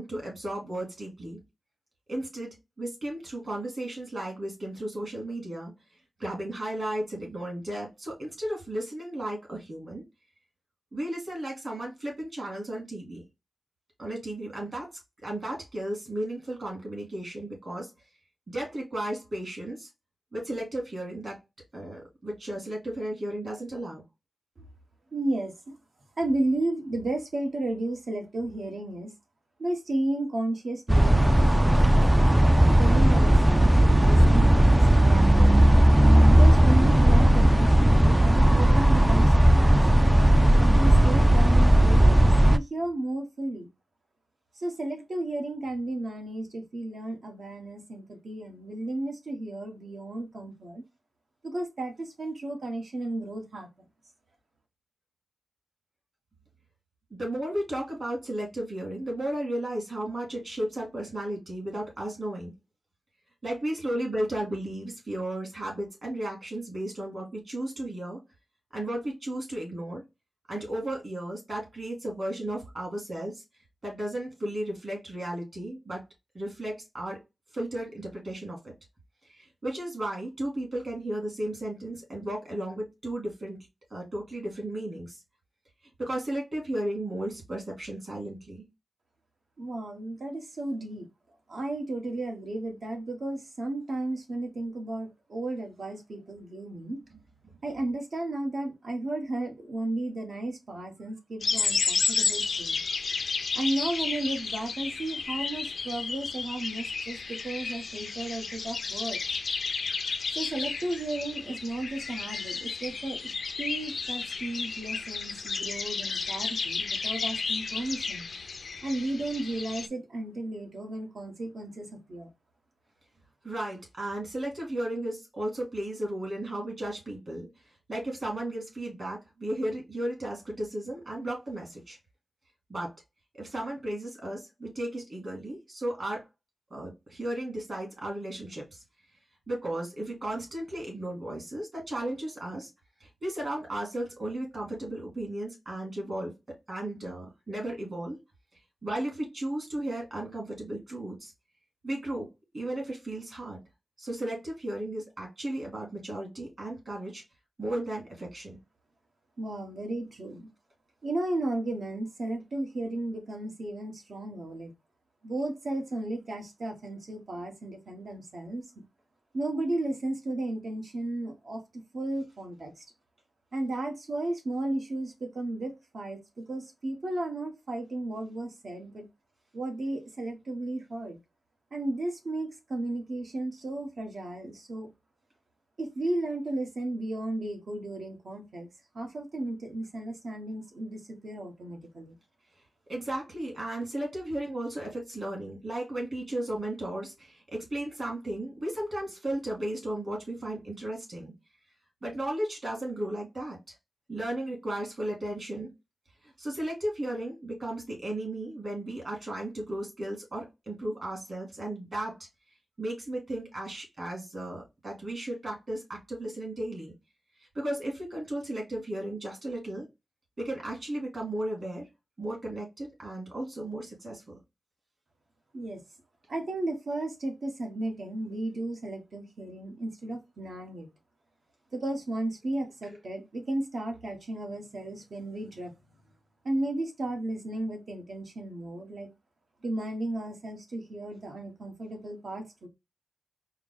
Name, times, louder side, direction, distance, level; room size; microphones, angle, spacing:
voice 1, 0.0-1.4 2.1-5.7 6.2-10.0 10.9-13.2 14.0-14.9 15.2-17.9 18.5-19.9 20.3-21.4 21.7-24.0 57.1-62.5 63.4-68.2 68.7-70.0 70.5-73.4 73.8-76.0 76.3-77.2 77.5-78.6 79.2-83.6 83.9-85.2 86.0-88.6 123.4-127.5 127.9-132.0 132.7-132.9 133.4-136.2 136.7-138.8 139.5-142.7 143.0-148.2 148.8-151.3 151.8-153.6 154.0-157.2 157.6-158.6 192.9-201.3 202.0-203.6 204.1-205.7 206.4-212.2 212.8-216.9 217.5-219.9 220.4-221.9 222.2-224.4, right 1 dB, 45° right, 2.6 m, -34 dB
voice 2, 25.1-25.8 26.2-29.1 29.6-32.2 32.8-35.7 36.3-39.8 40.6-43.7 44.5-50.8 51.4-53.7 89.6-91.1 91.5-97.0 97.6-102.8 103.5-109.2 110.3-113.3 113.6-118.3 118.8-122.3 159.4-160.5 161.0-164.7 165.2-168.6 169.3-172.8 173.5-179.1 179.5-181.2 181.7-184.9 185.8-188.7 188.9-192.2 225.5-225.8 226.3-230.9 231.7-235.9 236.4-239.1 239.6-242.7, right 2 dB, 70° right, 1.2 m, -34 dB
sound 1, 30.9-42.6, right 1 dB, 10° right, 0.3 m, -17 dB
sound 2, 101.4-119.9, left 4 dB, 75° left, 0.5 m, -32 dB
4.5 x 2.1 x 3.9 m
wide cardioid pair, 110°, 0 cm